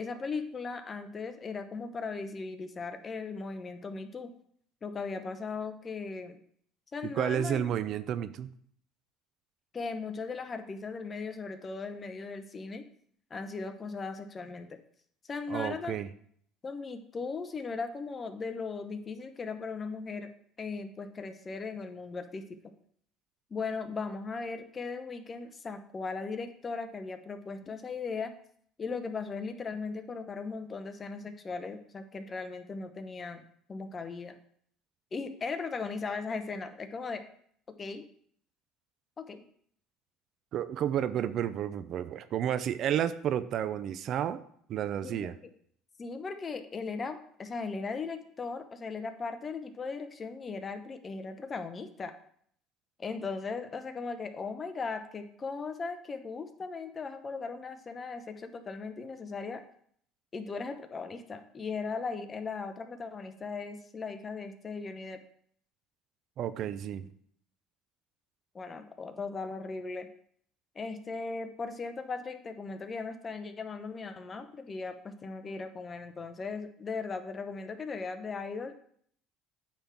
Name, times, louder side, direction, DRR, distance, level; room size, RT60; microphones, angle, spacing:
voice 1, 0.0-4.3 4.8-6.4 6.9-7.7 9.7-12.8 13.3-14.8 15.3-16.0 16.6-20.3 20.6-22.6 23.5-28.3 28.8-33.4 33.7-34.4 35.1-37.2 37.8-38.1 39.2-39.4 45.0-45.3 46.0-52.1 53.0-59.6 60.3-65.2 68.5-70.1 70.7-78.8, left 4 dB, 30° left, 8 dB, 0.9 m, -38 dB
voice 2, 7.1-8.5 15.5-16.1 40.5-44.4 44.7-45.4 66.4-67.1, right 10 dB, 55° right, 13 dB, 0.5 m, -31 dB
8.9 x 3.7 x 5.9 m, 0.63 s
supercardioid pair, 100°, 0 cm